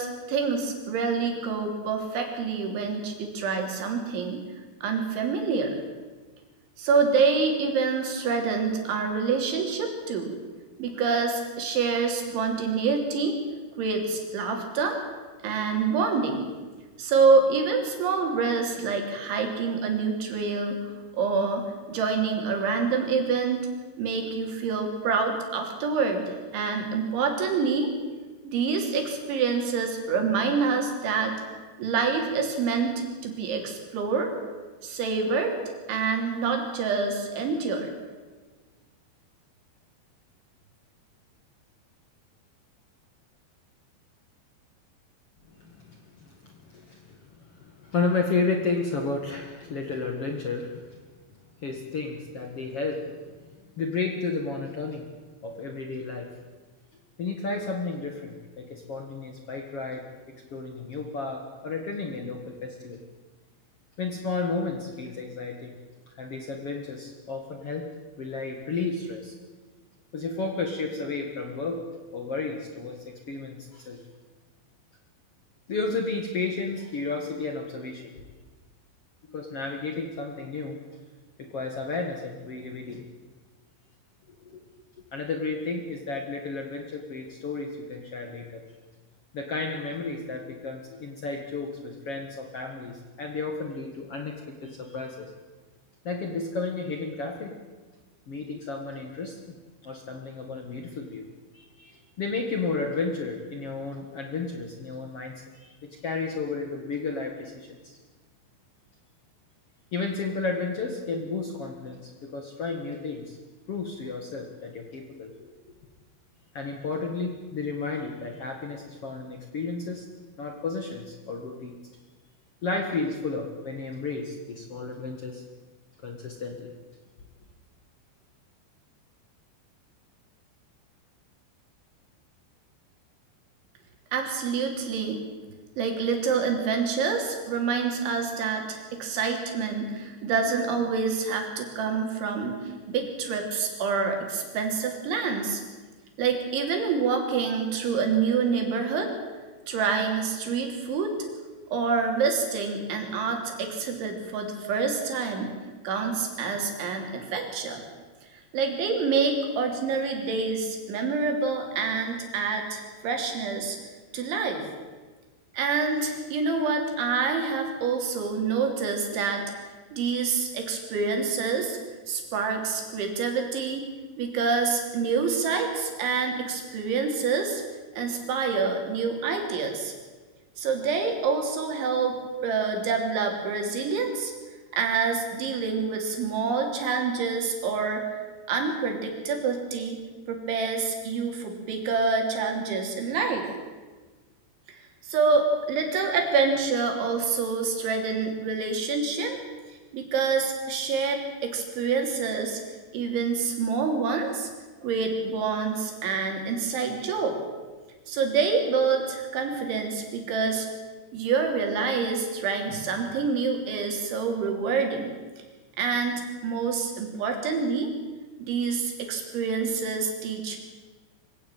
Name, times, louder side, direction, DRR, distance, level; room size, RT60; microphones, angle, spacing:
voice 1, 0.0-4.4 4.8-5.8 6.8-10.3 10.8-13.4 13.8-15.0 15.4-16.5 17.0-20.8 21.1-23.6 24.0-27.9 28.5-31.4 31.8-34.3 34.8-35.5 35.9-37.9 134.1-135.2 135.8-142.6 142.9-145.6 146.2-149.1 149.7-151.2 151.7-155.5 155.8-157.8 158.5-163.8 164.1-164.7 165.5-169.5 169.9-171.8 172.1-173.9 174.2-177.6 177.9-179.9 180.6-184.3 184.7-188.1 188.5-190.0 190.3-193.5 194.7-199.4 199.9-202.6 202.9-204.5 204.8-207.4 208.1-210.7 211.1-215.2 215.8-217.9 218.4-220.6, right 5 dB, 75° right, 3 dB, 5.5 m, -27 dB
voice 2, 45.5-47.2 47.4-51.0 51.6-53.1 53.8-55.1 55.4-56.3 57.2-63.0 64.0-65.8 66.1-67.9 68.2-69.3 70.1-71.8 72.1-74.0 75.7-78.2 79.3-80.8 81.4-83.0 84.3-84.7 85.1-88.6 89.3-95.3 96.0-97.5 98.3-99.5 99.8-101.3 101.5-108.0 109.9-113.4 113.7-115.5 116.5-120.1 120.4-121.8 122.6-125.4 126.0-126.7, left 4 dB, 65° left, 3 dB, 1.4 m, -32 dB
24.0 x 16.5 x 9.1 m, 1.4 s
omnidirectional pair, 5.5 m